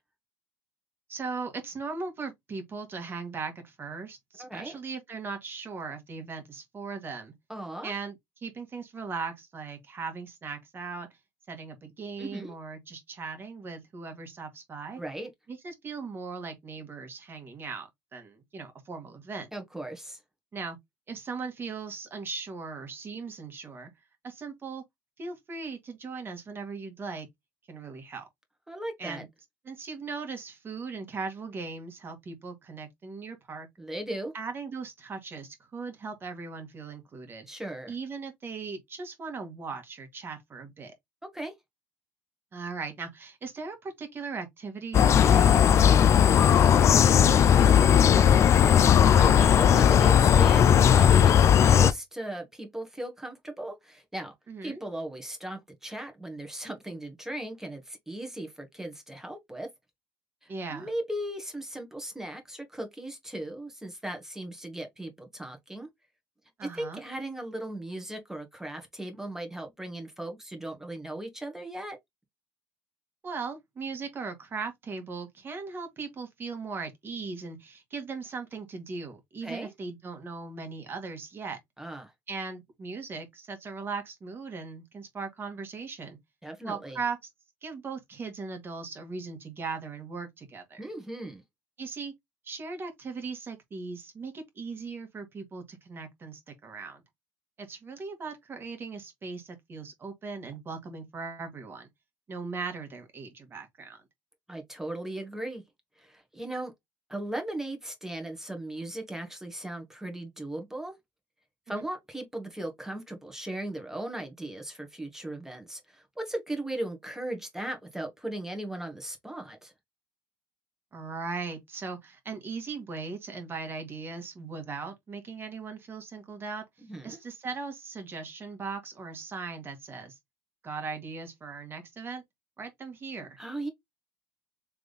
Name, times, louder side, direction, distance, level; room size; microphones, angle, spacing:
voice 1, 1.1-7.3 7.8-8.2 8.4-11.1 11.5-15.0 15.5-19.5 20.5-20.8 21.1-23.9 24.2-24.8 25.2-27.3 27.7-28.3 29.0-29.2 29.6-33.7 34.3-37.5 37.9-40.9 42.5-48.8 54.5-54.8 60.5-60.9 66.6-67.0 73.2-81.6 82.3-86.2 86.6-87.2 87.6-90.8 91.8-92.1 92.4-97.0 97.6-101.9 102.3-104.0 111.7-111.8 120.9-126.6 127.0-130.2 130.6-132.2 132.6-133.4, right 4 dB, 35° right, 1.8 m, -38 dB
voice 2, 4.4-4.8 7.5-7.9 12.2-12.5 15.0-15.3 19.5-20.2 28.7-29.2 33.8-34.3 37.5-37.9 41.3-41.5 49.1-54.3 54.6-59.7 60.4-65.9 66.6-72.0 79.4-79.7 81.8-82.1 86.4-87.0 90.8-91.4 104.5-105.6 106.0-106.7 107.1-110.9 111.7-119.7 126.9-127.2 133.4-133.7, right 1 dB, 5° right, 1.5 m, -37 dB
sound 1, 44.9-51.9, left 9 dB, 45° left, 0.5 m, -18 dB
3.5 x 3.4 x 4.0 m
supercardioid pair, 105°, 7 cm